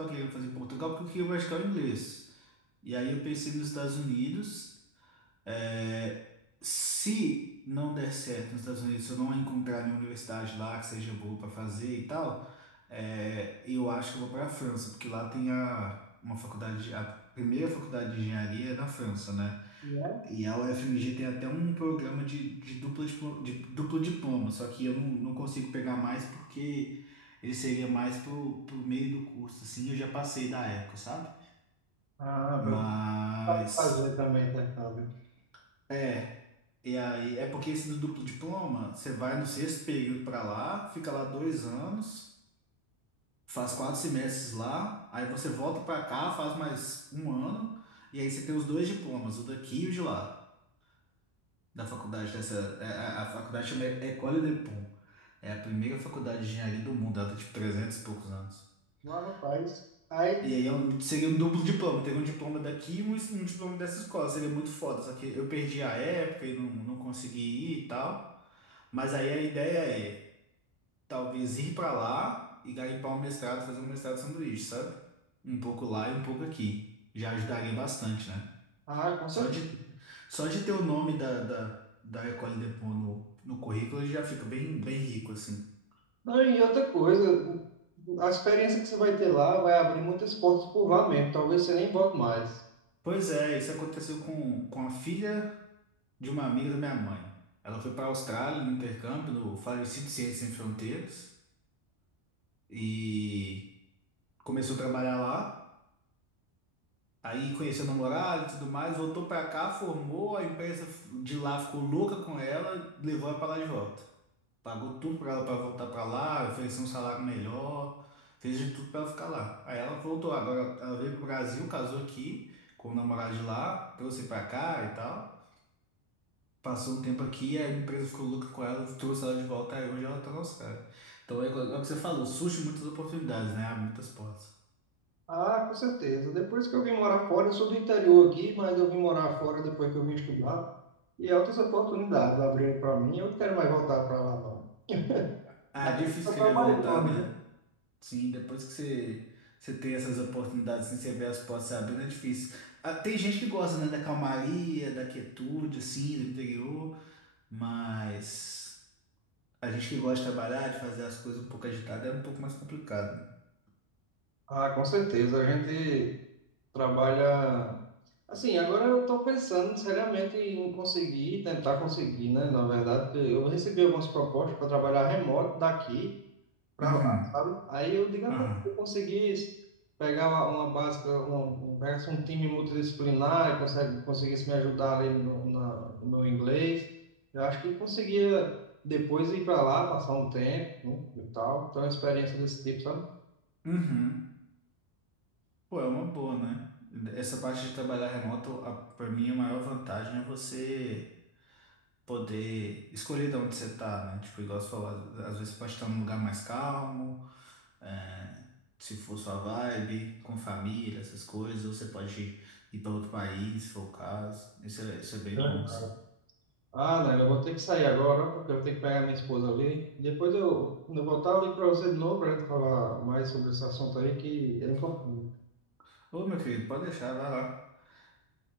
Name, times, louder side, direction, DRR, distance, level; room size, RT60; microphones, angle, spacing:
voice 1, 0.0-2.5 2.8-4.7 5.1-5.2 5.5-6.2 6.6-19.9 20.3-31.3 32.6-33.9 35.9-36.3 36.8-42.2 43.5-50.3 51.7-58.6 59.1-59.4 60.4-68.2 68.5-70.2 71.1-72.4 72.6-74.9 75.4-76.8 77.1-78.4 79.3-79.7 80.0-81.7 82.0-85.6 93.0-95.6 96.2-97.3 97.6-101.3 102.7-103.6 104.5-105.5 107.2-113.9 114.6-125.2 126.6-134.5 145.7-147.2 148.0-157.2 157.5-158.7 159.6-163.2 176.8-177.2 178.3-178.6 193.6-194.2 195.7-196.6 196.9-201.0 201.5-201.7 202.1-208.4 208.8-212.6 212.8-215.9 225.9-227.5 227.9-228.1, right 2 dB, ahead, -2 dB, 0.3 m, -35 dB
voice 2, 19.8-20.2 32.2-32.8 33.5-35.1 59.0-59.8 60.1-60.5 78.9-79.5 86.2-87.6 88.1-92.6 135.3-140.7 141.2-144.6 144.9-145.3 145.8-145.9 146.3-147.2 164.5-166.2 166.7-167.8 168.3-176.1 176.8-178.4 178.6-179.5 180.0-186.8 187.3-188.5 188.8-193.0 215.4-215.9 216.7-225.3, right 5 dB, 75° right, 3 dB, 0.8 m, -28 dB
4.8 x 2.0 x 3.5 m, 0.80 s
omnidirectional pair, 1.2 m